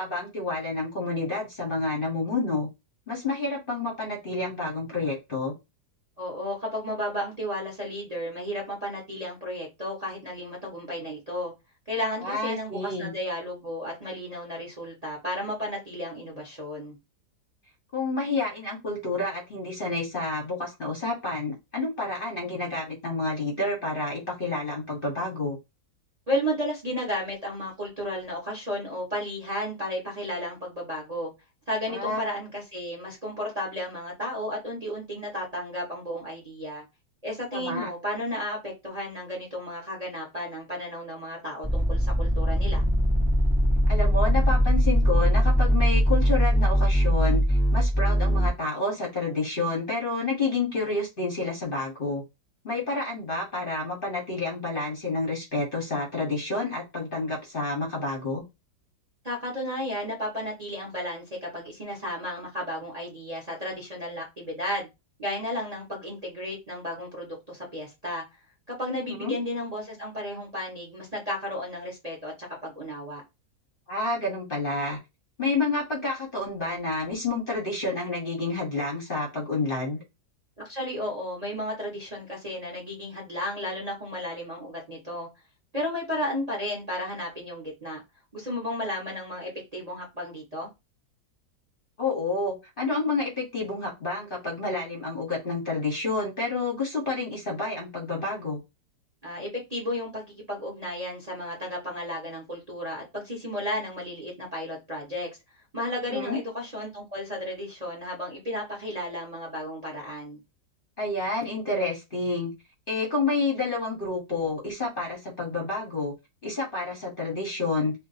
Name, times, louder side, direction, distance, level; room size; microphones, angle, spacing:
voice 1, 0.0-2.7 3.1-5.5 12.2-13.1 17.9-25.6 31.9-32.2 37.5-37.9 43.9-52.2 52.6-58.4 69.1-69.3 73.9-75.0 75.4-80.0 92.0-98.6 106.1-106.4 111.0-112.5 112.9-116.1 116.4-117.9, left 3 dB, 45° left, 0.8 m, -29 dB
voice 2, 6.2-11.5 11.9-17.0 26.3-31.3 31.7-36.8 37.2-42.8 59.2-64.9 65.2-68.2 68.8-72.3 72.6-73.2 80.6-85.3 85.7-88.0 88.3-90.7 99.2-105.3 105.7-110.4, left 1 dB, 35° right, 0.7 m, -33 dB
sound 1, 41.6-48.5, equal, ahead, 0.5 m, -21 dB
2.5 x 2.4 x 3.9 m
omnidirectional pair, 1.8 m